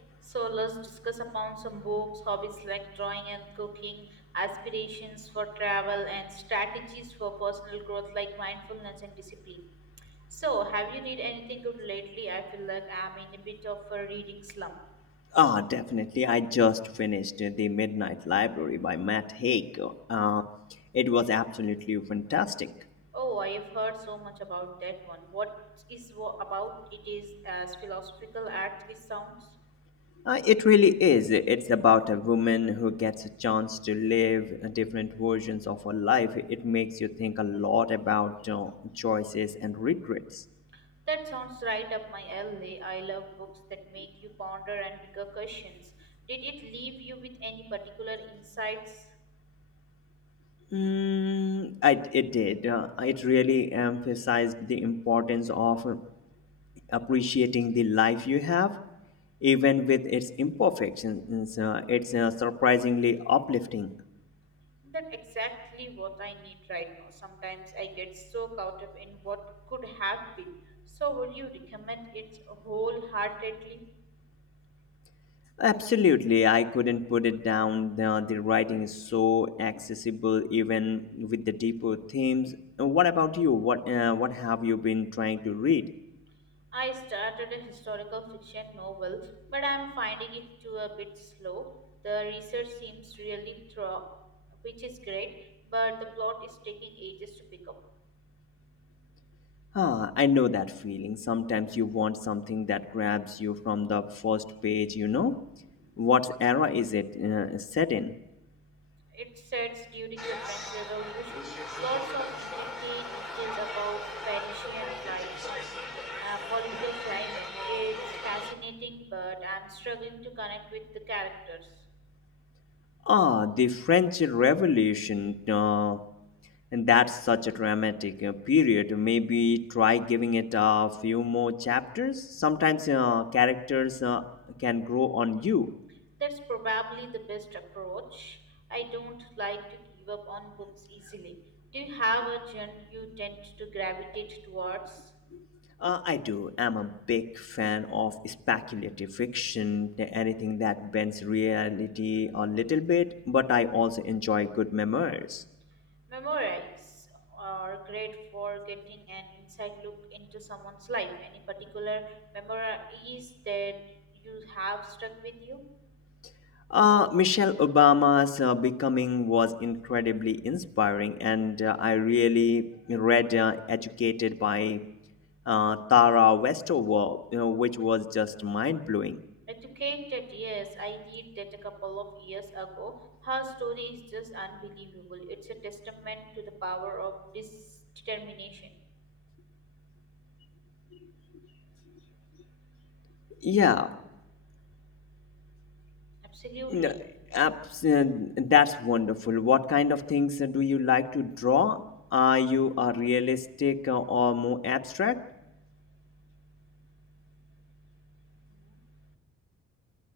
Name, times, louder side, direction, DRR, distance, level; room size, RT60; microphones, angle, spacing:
voice 1, 0.3-0.7 1.0-4.0 4.3-9.1 9.5-9.6 10.4-13.4 13.6-14.2 14.6-14.7 23.1-25.5 25.9-26.7 27.1-28.0 28.3-28.7 29.1-29.3 41.1-43.5 43.9-44.1 44.4-45.7 46.3-47.6 48.0-48.8 64.9-65.0 65.4-66.8 67.2-68.1 68.3-69.4 69.8-70.2 71.0-72.2 72.6-73.8 86.7-88.2 88.5-89.2 89.5-90.9 91.4-91.6 92.0-94.0 94.6-95.3 95.7-96.3 96.6-97.1 109.2-109.3 109.5-111.5 111.8-112.5 112.8-113.0 113.3-114.0 114.3-115.6 116.2-117.9 118.2-120.8 121.1-121.6 136.2-138.4 138.7-139.6 140.1-140.5 140.9-141.3 141.7-144.8 156.1-156.7 157.3-158.1 158.3-159.2 159.6-161.1 161.7-162.0 162.3-163.7 164.2-165.6 179.8-181.4 181.8-182.9 183.2-185.4 185.9-186.2 186.6-187.4 188.1-188.6 196.4-196.9, right 3 dB, 40° right, 11 dB, 4.0 m, -35 dB
voice 2, 15.3-20.4 20.9-22.7 30.2-38.7 38.9-40.4 50.7-56.0 56.9-58.7 59.4-63.9 75.6-85.9 99.7-105.3 106.0-108.1 123.1-126.0 126.7-134.2 134.6-135.7 145.8-155.4 166.7-174.8 175.5-179.2 193.4-193.9 196.7-197.0 197.3-201.8 202.1-205.2, left 7 dB, 45° left, 5 dB, 1.5 m, -26 dB
sound 1, 110.2-118.5, left 2 dB, ahead, 3.1 m, -38 dB
24.5 x 14.5 x 7.9 m, 0.95 s
cardioid pair, 90°, 30 cm